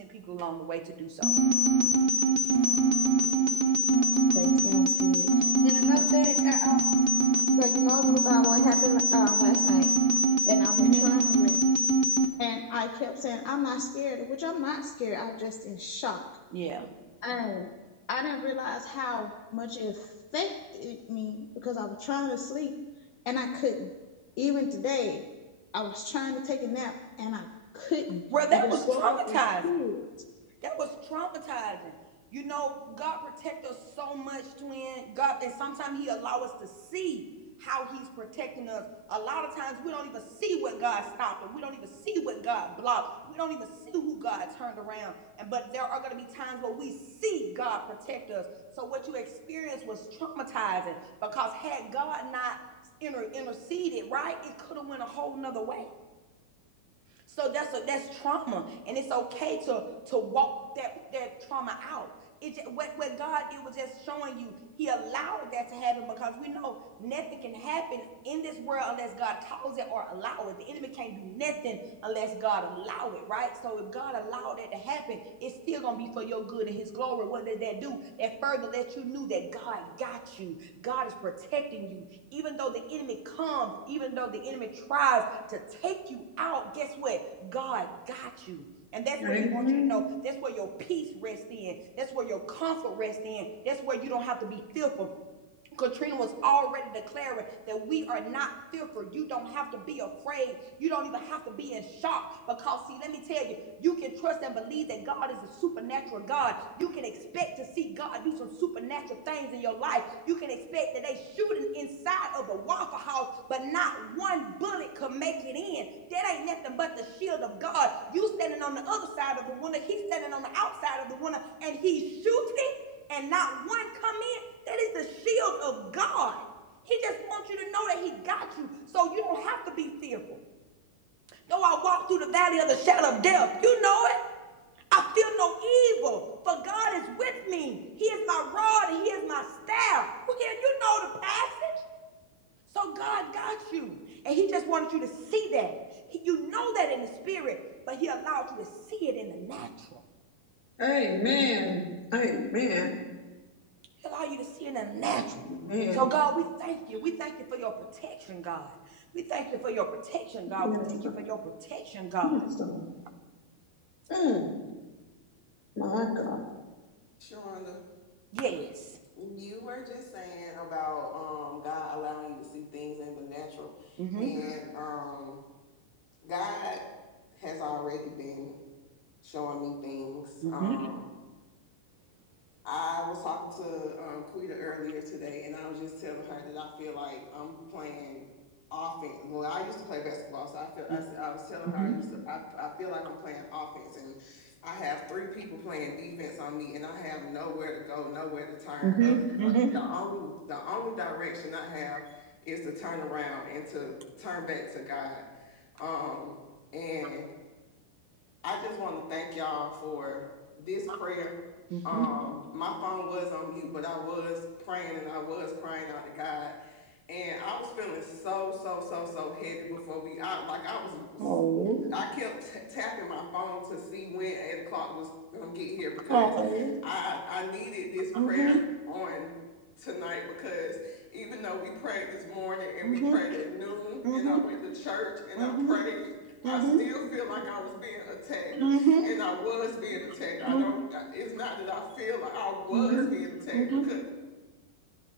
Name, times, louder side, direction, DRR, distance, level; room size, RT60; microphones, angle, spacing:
voice 1, 0.0-1.3 5.8-6.0 10.8-11.1 16.5-16.9 28.3-29.8 30.6-31.9 32.3-37.2 37.6-46.9 47.2-48.5 48.8-51.0 51.2-52.6 53.0-55.9 57.4-62.1 62.4-64.5 64.8-82.0 82.3-88.6 88.9-95.1 95.7-122.8 123.1-126.4 126.9-130.4 131.5-134.2 134.9-141.7 142.7-144.0 144.2-145.7 146.1-147.6 147.9-150.0 154.0-155.4 155.9-158.7 159.1-161.4 161.7-162.3 168.3-168.8 174.0-174.3 180.4-180.8 190.9-191.0 191.7-192.0 198.8-199.7 211.7-212.1 221.2-221.9 226.1-226.8 228.1-228.6 232.8-233.2 234.0-234.4 235.4-235.8 236.4-236.9 238.5-239.1 239.9-240.0 240.4-240.7 242.7-243.1 243.5-243.9, right 6 dB, 70° right, 6 dB, 3.1 m, -31 dB
sound 1, 1.2-12.2, right 2 dB, 35° right, 1.3 m, -23 dB
voice 2, 4.4-6.8 7.5-9.9 10.5-11.6 12.4-16.2 17.2-17.7 18.1-22.7 23.3-23.9 24.4-25.2 25.7-27.5 27.7-28.2 28.5-30.1, left 6 dB, 65° left, 4 dB, 2.1 m, -32 dB
voice 3, 89.2-89.9 150.8-153.0 155.5-156.0 160.6-160.9 162.3-162.8 164.1-164.5 165.8-166.4, left 3 dB, 25° left, -1 dB, 3.0 m, -28 dB
voice 4, 167.2-167.8 169.2-175.4 176.2-176.9 177.4-178.6 179.2-181.0 182.6-188.3 188.7-206.4 206.7-207.3 208.4-210.3 210.6-211.4 211.8-221.2 221.9-228.6 228.9-229.4 229.8-236.1 236.4-238.6 239.0-244.0, left 4 dB, 50° left, -2 dB, 4.4 m, -37 dB
28.5 x 27.0 x 3.5 m, 1.2 s
omnidirectional pair, 4.4 m